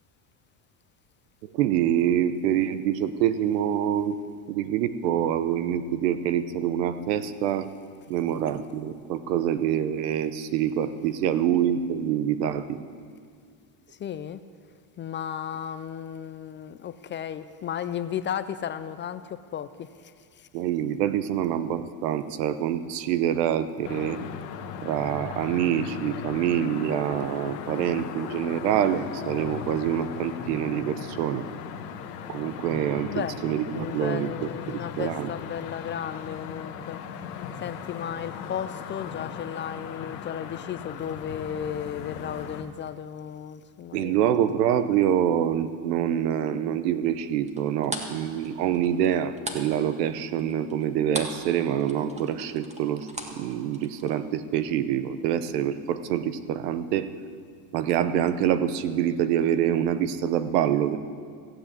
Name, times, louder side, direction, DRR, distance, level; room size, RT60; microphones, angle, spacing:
voice 1, 1.5-4.2 4.5-7.7 8.1-12.8 20.5-24.2 24.8-31.5 32.3-35.3 43.9-53.1 53.4-57.1 57.7-61.0, right 10 dB, 90° right, 13 dB, 0.9 m, -26 dB
voice 2, 14.0-14.4 15.0-19.9 20.4-20.5 33.1-33.4 33.7-37.0 37.6-44.4, left 9 dB, 25° left, 12 dB, 0.3 m, -34 dB
sound 1, 23.8-42.6, left 8 dB, 90° left, 1.2 m, -38 dB
sound 2, 47.5-51.5 51.7-54.1, right 1 dB, 15° right, 1.7 m, -37 dB
16.0 x 8.0 x 8.2 m, 2.1 s
supercardioid pair, 105°, 47 cm